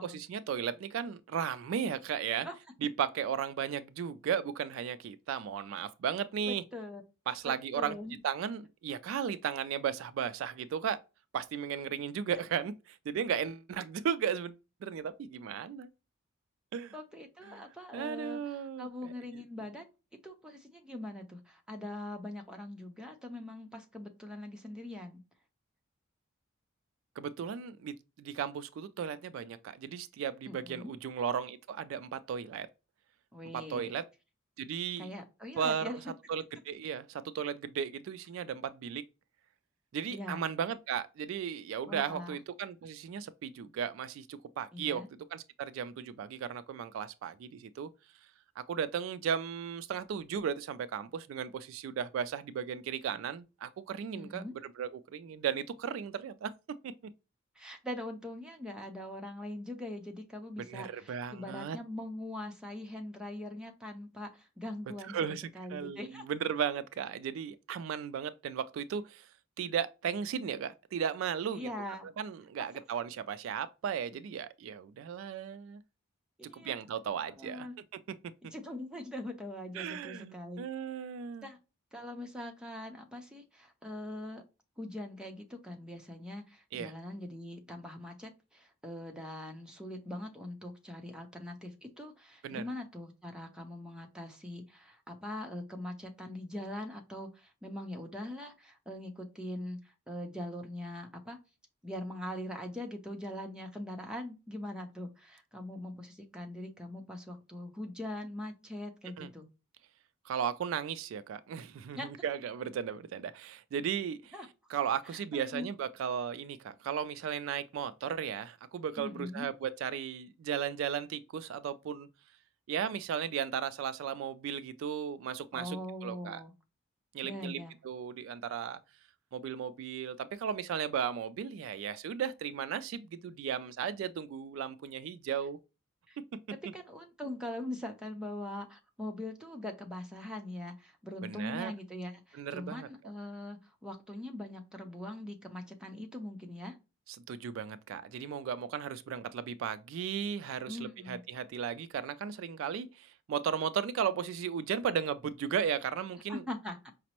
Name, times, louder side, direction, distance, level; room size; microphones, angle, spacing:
voice 1, 0.0-2.5 2.8-6.6 7.3-7.9 8.2-11.0 11.3-15.9 16.7-17.0 17.5-17.6 17.9-19.1 27.2-32.7 33.5-34.0 34.6-35.1 35.6-35.9 36.3-39.0 39.9-47.9 48.6-54.4 54.8-56.5 56.8-57.1 60.6-61.8 65.1-69.3 69.6-71.7 72.2-75.8 76.5-77.7 78.1-78.2 79.8-81.5 86.7-86.9 92.4-92.6 109.2-109.3 110.3-114.3 114.7-122.1 122.7-126.4 127.1-128.8 129.3-135.6 141.2-141.7 142.3-142.9 147.3-156.4, right 8 dB, 70° right, 0.3 m, -35 dB
voice 2, 6.5-7.0 7.4-8.2 16.9-19.9 20.2-25.2 30.5-30.9 33.3-34.0 35.0-36.0 40.1-40.5 41.9-42.4 44.7-45.1 54.1-54.5 57.6-66.3 71.5-72.1 72.6-72.7 76.4-76.8 77.3-77.7 78.5-80.6 81.4-81.6 81.9-84.4 84.8-101.4 101.8-109.5 111.9-112.1 114.3-114.5 115.1-115.7 119.0-119.5 125.5-126.5 127.2-127.7 136.1-136.2 136.7-146.8 150.7-151.2 156.3-156.9, left 1 dB, 5° right, 0.6 m, -42 dB
5.1 x 2.0 x 2.9 m
head